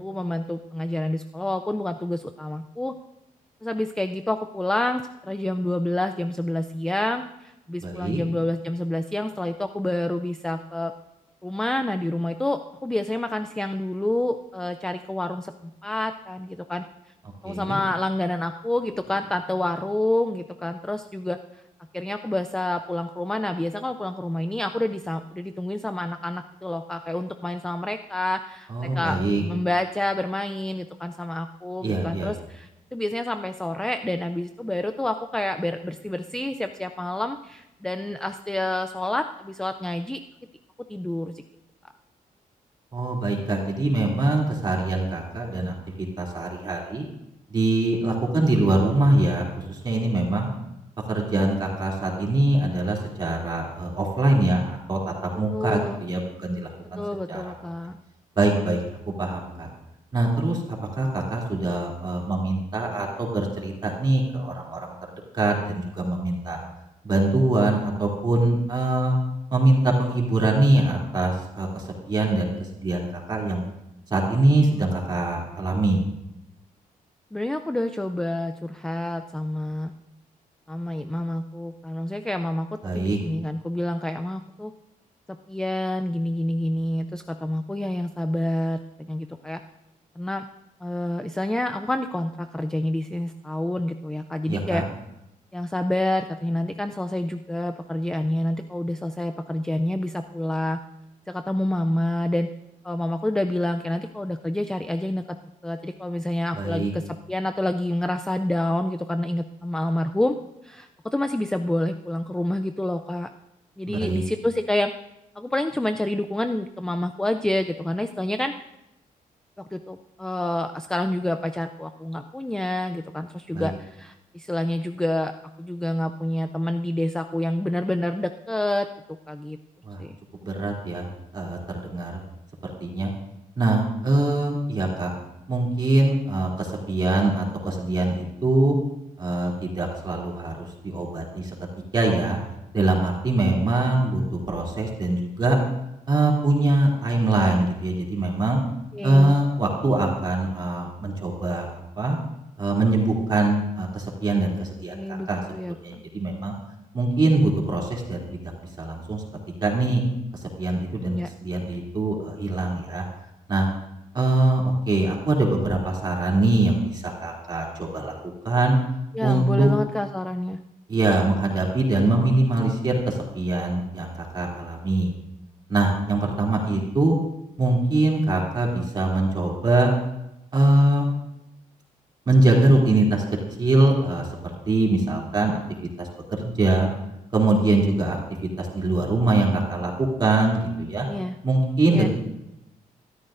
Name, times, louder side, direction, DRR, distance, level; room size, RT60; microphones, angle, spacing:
voice 1, 0.0-2.9 3.6-10.9 11.4-16.8 17.4-21.6 21.9-40.2 40.9-41.4 55.5-56.0 57.0-58.0 77.3-79.9 80.7-84.7 85.3-89.6 90.2-90.4 90.8-94.8 95.5-100.8 101.3-102.5 102.8-105.4 105.6-110.3 110.6-113.3 113.8-114.9 115.4-118.5 119.6-125.3 125.6-129.6 130.0-130.2 148.9-149.4 154.9-156.0 161.0-161.3 169.1-170.6 191.0-191.4 191.9-192.1, left 1 dB, 5° left, 7 dB, 0.3 m, -28 dB
voice 2, 7.8-8.2 17.4-17.8 28.7-29.4 31.8-32.3 42.9-45.7 46.2-47.0 47.5-50.5 51.1-57.0 57.3-57.5 58.4-58.8 59.2-59.7 60.1-60.6 60.9-66.6 67.0-69.2 69.5-73.6 74.1-76.0 82.8-83.2 94.5-94.8 106.5-106.9 113.9-114.2 123.5-123.7 129.8-130.0 130.4-131.1 131.3-132.2 132.6-133.1 133.6-135.1 135.5-138.8 139.2-141.5 141.9-142.4 142.7-145.6 146.1-148.6 149.0-152.2 152.6-155.4 155.8-156.5 156.9-158.4 158.8-159.2 159.6-160.0 160.4-161.2 161.4-163.0 163.5-163.7 164.1-168.8 169.2-169.7 170.9-175.1 175.7-177.2 177.6-179.9 180.5-181.1 182.3-183.2 183.6-185.6 186.0-186.9 187.3-188.2 188.6-191.1 191.4-192.1, right 2 dB, 30° right, -1 dB, 2.8 m, -23 dB
24.0 x 13.0 x 2.5 m, 0.89 s
wide cardioid pair, 175°, 14 cm